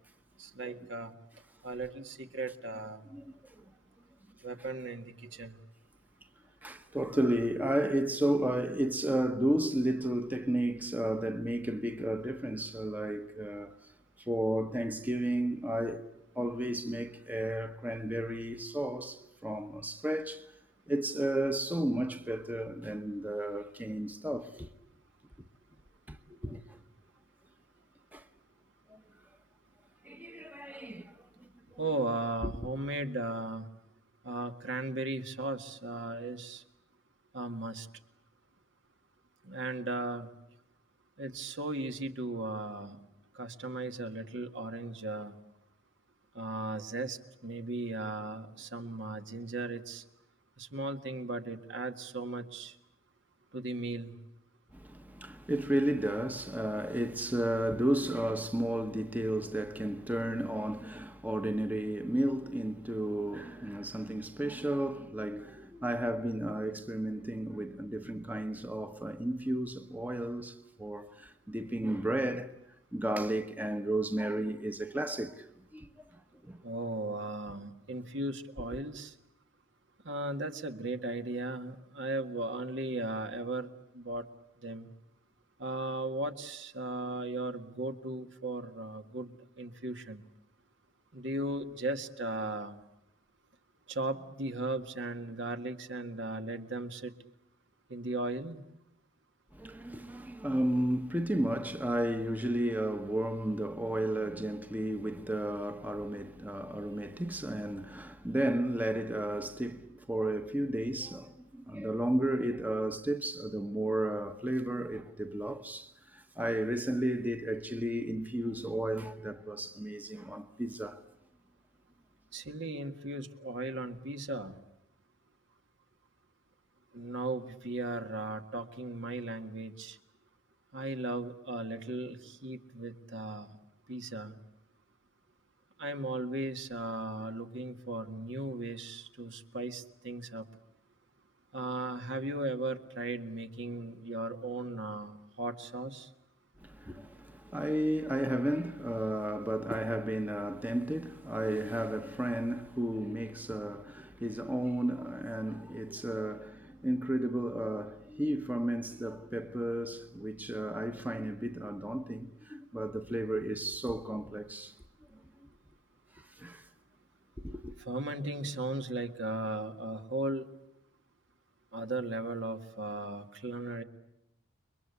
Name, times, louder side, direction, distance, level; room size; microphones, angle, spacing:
voice 1, 0.4-1.2 1.6-3.0 4.4-5.6 31.8-33.7 34.2-36.6 37.3-37.9 39.4-40.3 41.2-43.0 43.4-45.4 46.4-50.0 50.6-52.7 53.5-54.1 76.6-79.1 80.0-83.7 83.9-84.2 84.6-84.9 85.6-90.2 91.1-92.8 93.9-97.1 97.9-98.6 122.3-124.5 126.9-130.0 130.7-133.5 133.9-134.3 135.8-140.4 141.5-146.1 167.9-170.5 171.7-173.8, right 2 dB, 65° right, 1.9 m, -37 dB
voice 2, 3.1-3.6 6.6-13.8 14.2-16.1 16.3-20.5 20.9-24.7 26.1-26.6 28.1-28.2 28.9-29.0 30.0-31.8 32.4-32.5 54.7-72.5 72.9-75.9 76.1-76.6 99.5-121.0 146.6-164.7 166.1-166.7 167.4-167.7, right 1 dB, 10° right, 1.0 m, -33 dB
30.0 x 23.0 x 8.3 m
head